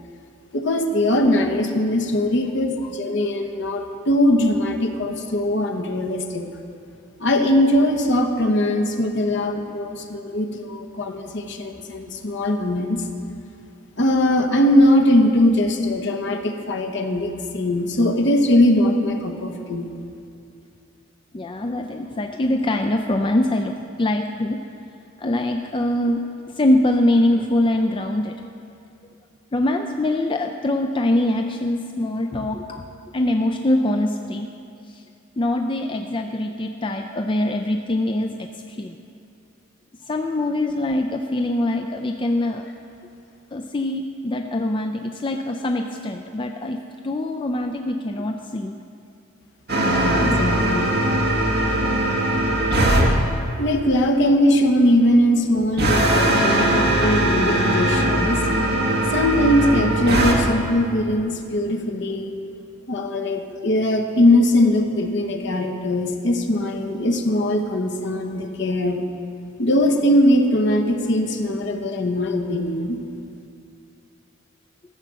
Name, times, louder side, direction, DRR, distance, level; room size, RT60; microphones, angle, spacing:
voice 1, 0.5-6.4 7.2-13.1 14.0-19.9 49.8-50.9 52.6-52.7 53.6-58.4 59.1-62.4 62.9-69.0 69.6-73.0, left 1 dB, 60° left, 5 dB, 1.0 m, -20 dB
voice 2, 21.3-23.7 24.0-24.6 25.2-26.2 26.5-28.3 29.5-32.8 33.1-34.5 34.9-35.0 35.4-39.0 40.0-42.7 43.5-46.8 47.0-48.8 50.1-50.4, left 1 dB, 25° left, 4 dB, 0.4 m, -23 dB
sound 1, 49.7-53.1 55.8-60.4, right 1 dB, 50° right, 1.4 m, -20 dB
14.0 x 6.5 x 7.4 m, 2.5 s
head